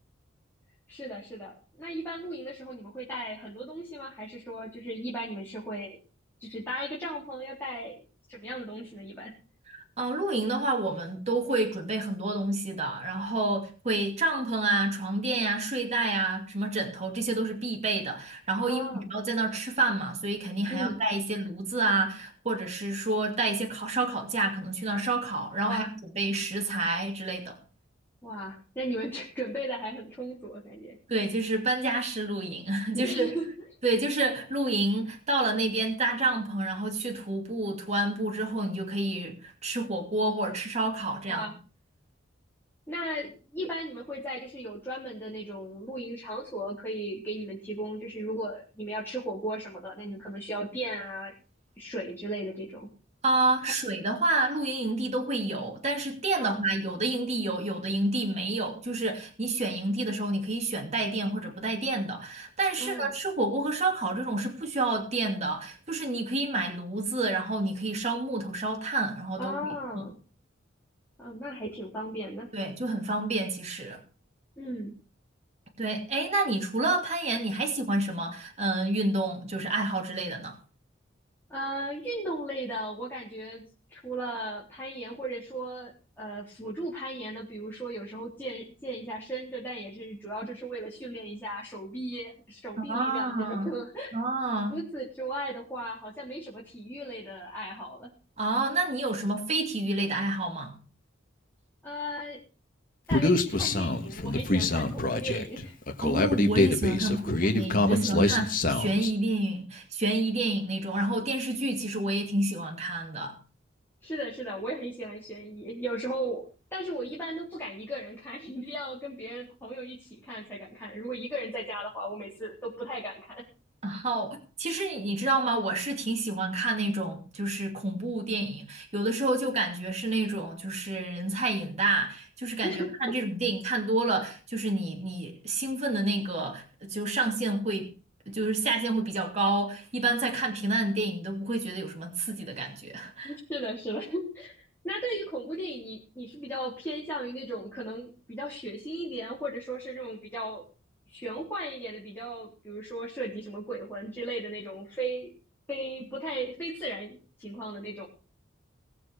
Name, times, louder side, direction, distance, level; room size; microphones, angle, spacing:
voice 1, 0.9-6.0 6.4-8.0 8.3-9.3 18.7-19.1 20.7-21.0 25.6-25.9 28.2-31.0 32.9-33.4 41.3-41.5 42.9-51.3 51.8-52.9 56.4-56.5 62.8-63.1 69.4-70.2 71.2-72.5 74.6-74.9 81.5-94.2 94.7-98.1 101.8-102.4 103.1-105.7 107.3-107.6 107.9-108.0 108.3-108.4 114.0-116.5 116.7-123.4 132.6-132.9 143.2-150.6 151.1-155.3 155.7-158.1, right 1 dB, 10° left, 3.8 m, -36 dB
voice 2, 9.7-18.8 19.1-25.9 26.2-27.6 31.1-33.3 33.8-41.5 53.2-69.6 69.9-70.0 72.5-74.0 75.8-80.6 92.8-93.7 94.1-94.8 98.4-100.8 106.0-113.3 123.8-137.9 138.3-143.4, right 2 dB, 35° right, 2.6 m, -29 dB
Human voice, 103.1-109.1, left 2 dB, 45° left, 1.8 m, -25 dB
19.5 x 7.6 x 6.5 m
head